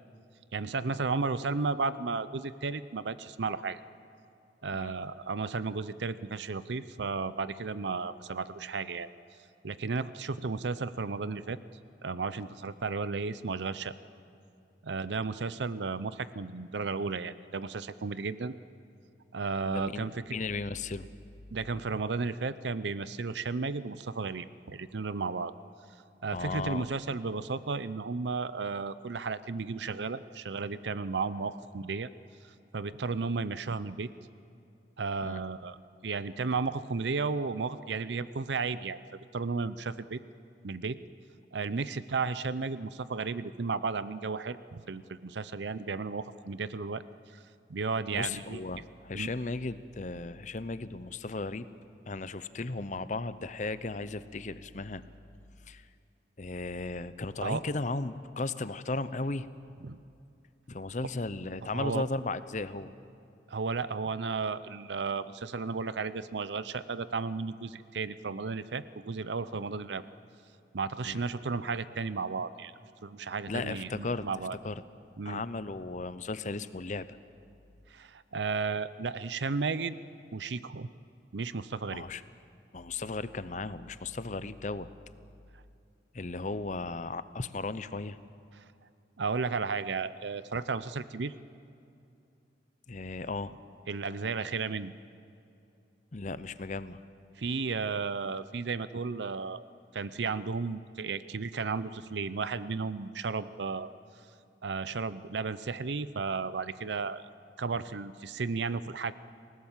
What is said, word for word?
يعني ساعة مثلا عمر وسلمى بعد ما الجزء الثالث ما بقتش اسمع له حاجة. آه، عمر وسلمى الجزء الثالث ما كانش لطيف، فبعد كده ما ما سمعتلوش حاجة يعني. لكن أنا كنت شفت مسلسل في رمضان اللي فات، آه، معرفش أنت اتفرجت عليه ولا إيه، اسمه أشغال شقة. آه، ده مسلسل آه، مضحك من الدرجة الأولى يعني، ده مسلسل كوميدي جدا. ده آه، كان مين فكرة. مين اللي بيمثله؟ ده كان في رمضان اللي فات، كان بيمثله هشام ماجد ومصطفى غريب، الاتنين دول مع بعض. آه، فكرة اه. المسلسل ببساطة إن هما آه، كل حلقتين بيجيبوا شغالة، الشغالة دي بتعمل معاهم مواقف كوميدية، فبيضطروا إن هما يمشوها من البيت. آه، يعني بتعمل معاهم مواقف كوميدية ومواقف يعني بي- بيكون فيها عيب يعني، فبيضطروا إن هما يمشوها في البيت من البيت. آه، الميكس بتاع هشام ماجد ومصطفى غريب الاتنين مع بعض عاملين جو حلو في ال- في المسلسل يعني، بيعملوا مواقف كوميدية طول الوقت. بيقعد يعني بص، ي- هو ي- هشام ماجد آه، هشام ماجد ومصطفى غريب، انا شفت لهم مع بعض حاجه عايز افتكر اسمها. آه، كانوا طالعين كده أهو. معاهم كاست محترم قوي في مسلسل اتعمل له ثلاث هو اربع اجزاء هو. هو لا هو انا المسلسل اللي انا بقول لك عليه ده اسمه اشغال شقه، ده اتعمل منه الجزء الثاني في رمضان اللي فات والجزء الاول في رمضان اللي قبل. ما اعتقدش ان انا شفت لهم حاجه تاني مع بعض يعني، ما شفت لهم حاجه لا، تاني مع افتكرت بعض. افتكرت مم. عملوا مسلسل اسمه اللعبه. آه لا، هشام ماجد وشيكو، مش مصطفى ما غريب. هوش ما هو مصطفى غريب كان معاهم، مش مصطفى غريب دوت اللي هو اسمراني شويه. اقول لك على حاجه، آه، اتفرجت على المسلسل الكبير، اه آه. الاجزاء الاخيره منه. لا، مش مجمع. في آه في زي ما تقول آه كان في عندهم الكبير كان عنده طفلين، واحد منهم شرب آه آه شرب لبن سحري، فبعد كده كبر في ال- في السن يعني وفي الحجم.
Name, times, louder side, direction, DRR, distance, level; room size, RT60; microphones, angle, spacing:
voice 1, 0.5-3.8 4.6-9.1 9.6-11.6 12.0-13.9 14.8-18.5 19.3-20.1 21.5-25.5 26.2-32.1 32.7-34.1 35.0-35.8 36.0-39.0 39.3-40.2 40.6-41.0 41.5-47.0 47.3-47.4 47.7-48.6 49.1-49.3 57.4-57.6 59.8-60.0 61.7-62.1 63.5-70.0 70.7-72.7 73.0-74.6 75.2-75.4 77.9-80.0 80.3-80.9 81.3-82.0 89.2-91.3 93.9-94.9 97.4-99.6 99.9-103.9 104.6-107.2 107.6-109.1, right 4 dB, 75° right, 15 dB, 0.6 m, -33 dB
voice 2, 19.6-21.1 26.3-26.9 35.2-35.4 48.1-51.7 52.1-55.0 55.7-55.9 56.4-59.5 60.7-62.9 71.0-71.3 73.5-74.3 74.6-74.8 75.2-77.1 81.9-82.2 82.7-84.9 86.1-88.2 92.9-93.6 96.1-97.0, left 3 dB, 40° left, 14 dB, 0.7 m, -36 dB
28.0 x 17.5 x 7.3 m, 2.7 s
head